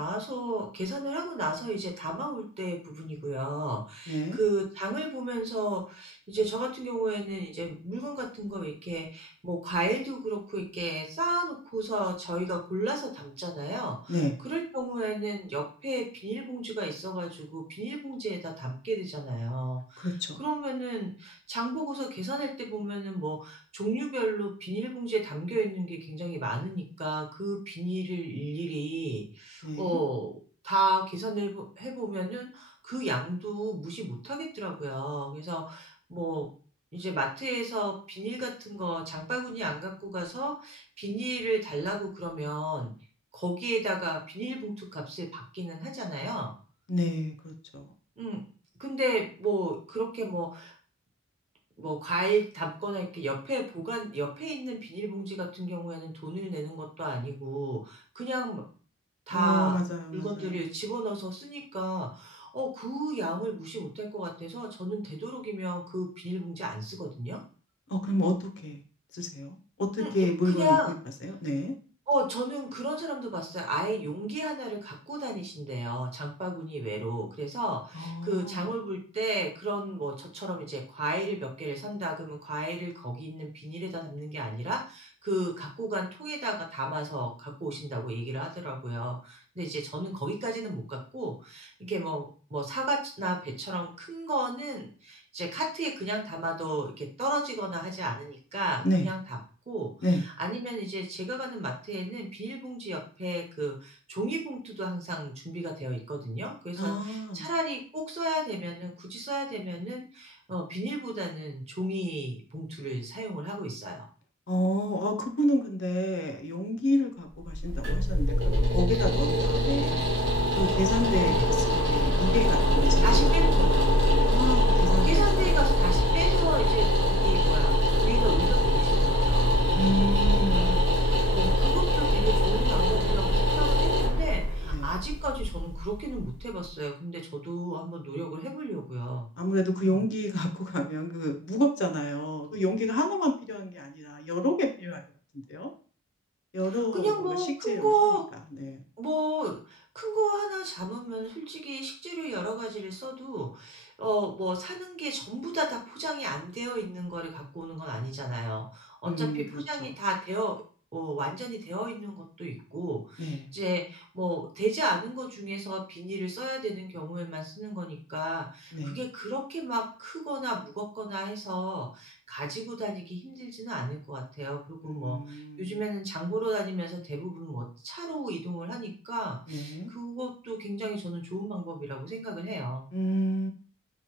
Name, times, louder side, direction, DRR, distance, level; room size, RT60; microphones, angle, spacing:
voice 1, 0.0-14.2 14.4-20.1 20.4-30.3 30.6-36.5 36.9-42.9 43.3-46.5 48.2-48.4 48.8-50.8 51.8-58.6 59.3-59.8 60.1-67.4 70.0-70.9 72.1-99.4 99.7-99.9 100.2-114.0 121.2-121.5 123.0-123.9 124.9-130.0 130.6-139.3 139.8-140.0 146.7-148.2 149.0-160.6 160.9-182.9, right 1 dB, 30° right, 1 dB, 0.5 m, -33 dB
voice 2, 4.1-4.4 14.1-14.3 20.0-20.4 29.6-30.0 46.9-47.9 59.3-60.6 67.9-68.8 69.1-70.9 71.2-71.7 77.9-78.7 98.8-99.1 100.0-100.2 106.8-107.5 114.5-120.1 120.5-123.3 124.2-125.5 129.7-130.7 134.7-134.9 139.4-145.0 145.3-145.7 146.5-147.9 148.6-148.8 159.0-159.9 163.2-163.5 168.7-169.0 174.8-175.7 179.5-179.9 182.9-183.5, left 1 dB, 55° left, 5 dB, 0.4 m, -30 dB
sound 1, 117.4-136.4, equal, 65° right, 0.9 m, -23 dB
2.8 x 2.1 x 2.9 m, 0.39 s
head